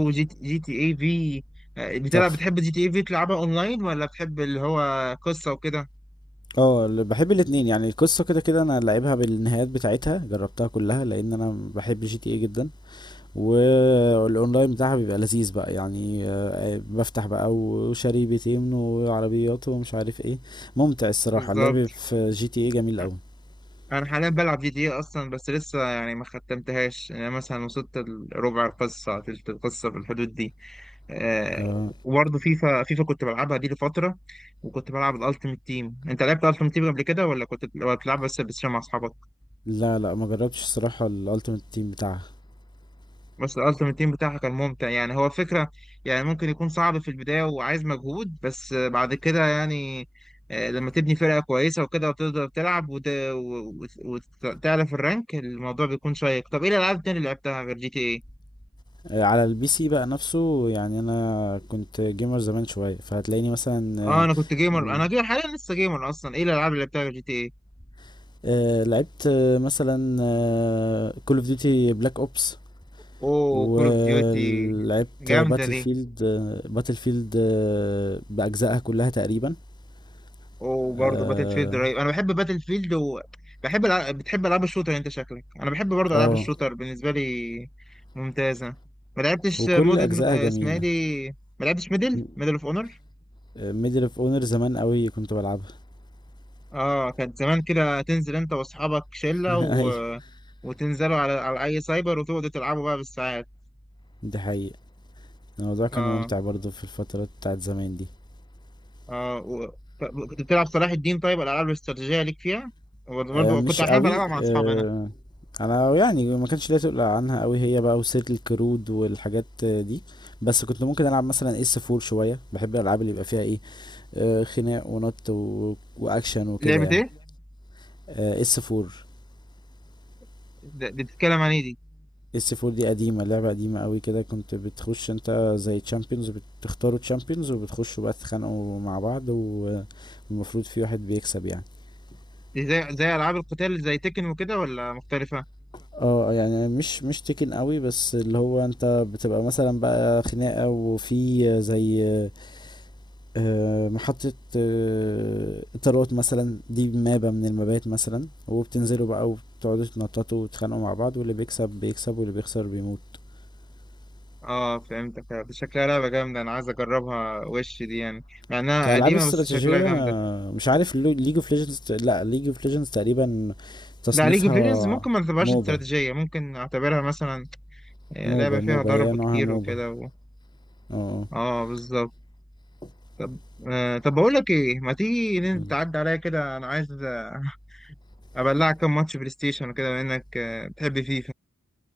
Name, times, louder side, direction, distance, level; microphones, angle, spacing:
voice 1, 0.0-1.4 1.8-5.9 21.4-21.8 23.9-39.1 43.4-45.7 46.0-50.1 50.5-58.2 64.0-67.5 73.2-74.7 75.2-75.8 80.6-83.3 83.6-87.7 88.1-88.7 89.2-91.3 91.6-92.9 96.7-100.2 100.6-103.4 105.9-106.3 109.1-109.7 110.0-112.7 113.1-114.9 126.6-127.1 130.6-131.8 142.5-145.4 164.4-170.1 174.1-177.5 178.1-180.1 181.3-182.1 183.2-187.9 188.3-191.3, equal, ahead, 1.0 m, -25 dB
voice 2, 6.5-23.2 31.6-31.9 39.7-42.3 59.0-64.3 64.8-65.0 68.0-68.1 68.4-72.6 73.5-79.6 80.9-81.8 86.1-86.5 89.6-90.8 92.1-92.3 93.6-95.8 99.5-100.0 104.2-104.7 105.6-108.1 113.3-115.1 115.5-127.0 127.8-129.0 132.3-141.6 145.9-152.9 153.3-163.0 168.8-175.0 175.4-175.8 178.2-179.7 180.9-181.3 182.8-182.9 185.5-185.7, left 1 dB, 20° left, 3.9 m, -24 dB
head